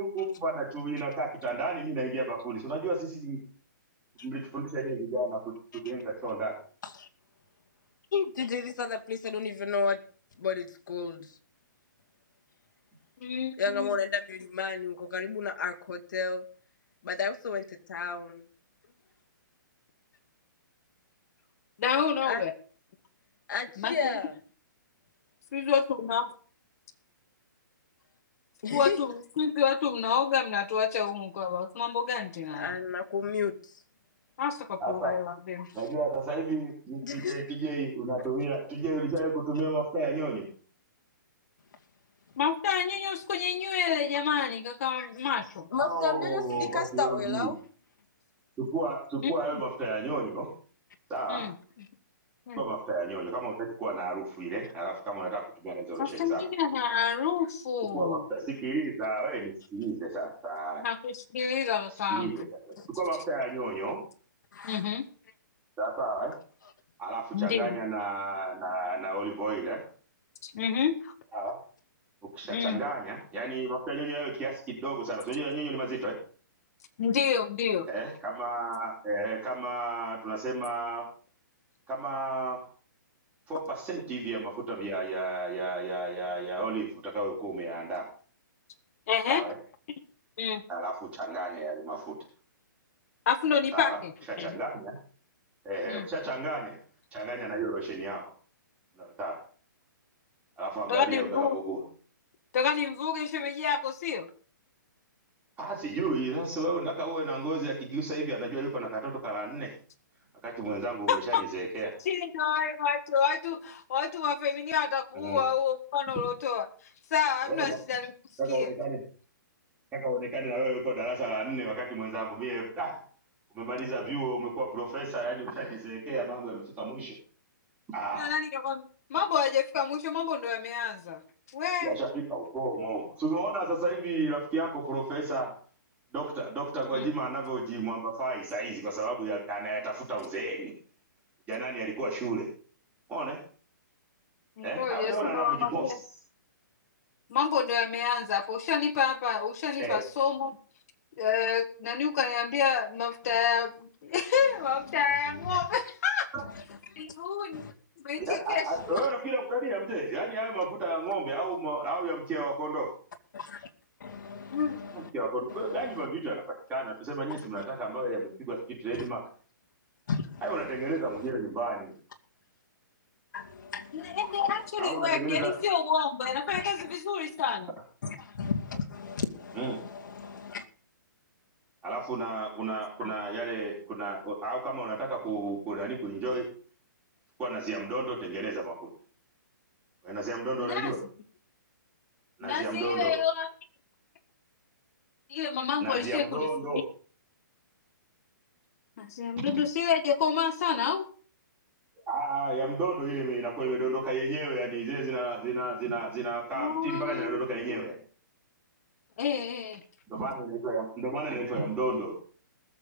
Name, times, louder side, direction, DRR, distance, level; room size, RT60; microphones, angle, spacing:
voice 1, 0.0-3.4 4.2-5.5 5.8-6.6 34.8-35.1 35.7-40.5 45.8-47.5 48.6-50.5 51.1-51.5 52.5-56.4 57.9-60.8 62.1-64.0 65.8-66.3 67.0-69.9 71.3-71.6 72.3-76.2 77.9-81.1 81.9-82.7 83.5-88.1 89.3-89.5 90.7-92.2 93.7-94.0 94.3-95.0 95.6-96.8 97.1-98.3 99.0-99.4 100.6-101.8 105.6-109.7 110.4-111.9 115.1-115.4 117.5-117.8 118.4-119.0 119.9-123.0 123.5-127.2 127.9-128.3 131.8-135.6 136.1-140.7 141.5-142.5 143.1-143.4 144.6-145.9 149.8-150.0 156.3-156.4 158.2-162.9 164.9-166.4 166.7-169.3 170.4-172.0 174.8-175.5 179.6-179.8 181.8-186.6 187.4-188.9 190.0-191.0 192.4-193.1 195.8-196.8 199.4-199.5 202.1-208.0 210.1-212.2, right 2 dB, 10° right, -6 dB, 4.8 m, -32 dB
voice 2, 8.1-10.0 10.4-11.3 13.6-16.5 17.0-18.4 22.2-22.4 23.5-24.3 28.6-29.0 32.5-33.8 35.6-35.8 37.0-37.4 45.0-45.1 45.7-47.6 62.8-62.9 64.5-64.8 154.9-155.0 155.3-155.6 156.4-157.0 157.5-157.7 163.3-163.7 164.0-165.1 165.5-166.0 167.3-167.6 168.9-169.0 170.1-170.4 173.3-174.4 175.4-175.5 176.5-177.0 178.0-180.6, left 5 dB, 65° left, 2 dB, 2.4 m, -33 dB
voice 3, 13.2-13.9 21.8-22.5 23.8-24.1 25.5-26.3 28.7-32.7 34.4-35.7 42.4-45.7 49.2-49.6 51.3-51.5 52.5-52.6 56.0-58.3 60.8-62.3 64.6-65.1 67.3-67.8 70.4-71.1 72.5-72.8 77.0-77.9 89.1-89.4 90.4-90.6 93.3-94.1 94.4-94.6 95.8-96.1 100.9-101.6 102.5-104.3 111.1-111.4 112.1-116.7 117.1-118.1 118.5-118.7 128.2-131.2 131.5-131.9 136.9-137.1 144.6-146.0 147.3-150.6 151.2-156.3 157.0-157.6 158.0-158.7 164.5-164.8 173.9-177.7 183.0-183.1 190.6-191.0 192.4-193.5 195.3-196.5 199.0-201.1 206.6-207.8 209.2-209.8, left 7 dB, 45° left, 6 dB, 1.7 m, -29 dB
21.0 x 7.0 x 5.6 m, 0.41 s
hypercardioid pair, 160°, 11 cm